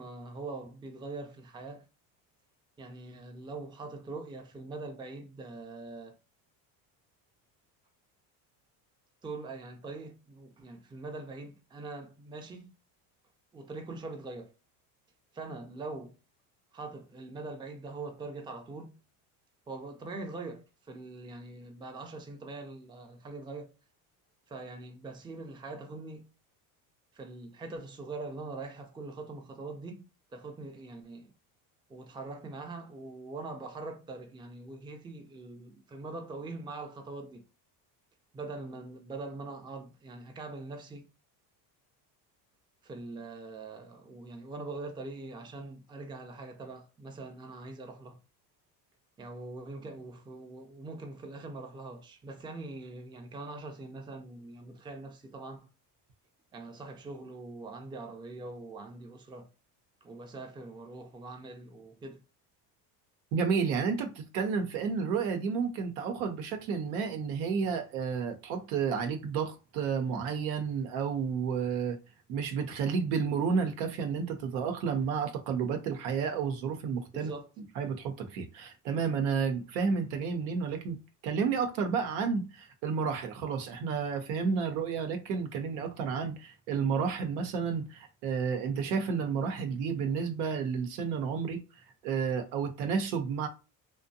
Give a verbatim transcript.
هو بيتغير في الحياة. يعني لو حاطط رؤية في المدى البعيد، آه، طول يعني طريق، يعني في المدى البعيد أنا ماشي وطريق كل شوية بيتغير. فأنا لو حاطط المدى البعيد ده هو التارجت على طول، هو طبيعي يتغير في ال... يعني بعد عشر سنين طبيعي الحاجة تتغير. فيعني بسيب الحياة تاخدني في الحتت الصغيرة اللي أنا رايحها في كل خطوة من الخطوات دي، تاخدني يعني وتحركني معاها، وأنا بحرك طريق يعني وجهتي في المدى الطويل مع الخطوات دي، بدل ما بدل ما أنا أقعد يعني أكعبل نفسي في ال ويعني وأنا بغير طريقي عشان أرجع لحاجة تبع مثلا أنا عايز أروح لها. يعني ويمكن وف- وممكن في الآخر ما أروح لهاش، بس يعني يعني كمان عشر سنين مثلا، يعني متخيل نفسي طبعا يعني صاحب شغل وعندي عربية وعندي أسرة وبسافر وأروح وبعمل وكده. جميل. يعني انت بتتكلم في ان الرؤية دي ممكن تعوقك بشكل ما، ان هي آه، تحط عليك ضغط آه، معين، او آه، مش بتخليك بالمرونة الكافية ان انت تتأقلم مع تقلبات الحياة او الظروف المختلفة بالظبط. اللي الحياة بتحطك فيها. تمام، انا فاهم انت جاي منين، ولكن كلمني اكتر بقى عن المراحل. خلاص احنا فهمنا الرؤية، لكن كلمني اكتر عن المراحل. مثلا آه، انت شايف ان المراحل دي بالنسبة للسن العمري آه، او التناسب مع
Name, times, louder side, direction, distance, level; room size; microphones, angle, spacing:
voice 1, 0.0-1.9 2.8-6.1 9.2-12.7 13.5-14.5 15.3-16.2 16.7-19.0 19.7-23.7 24.5-26.3 27.1-31.3 31.9-37.4 38.3-41.1 42.8-48.2 49.2-55.7 56.5-59.5 60.0-62.2 77.1-77.5, right 3 dB, 10° right, 0.4 m, -43 dB
voice 2, 63.3-72.0 72.3-77.3 77.8-81.0 81.2-91.6 92.0-93.5, right 6 dB, 90° right, 0.8 m, -31 dB
2.5 x 2.1 x 2.6 m
supercardioid pair, 100°, 49 cm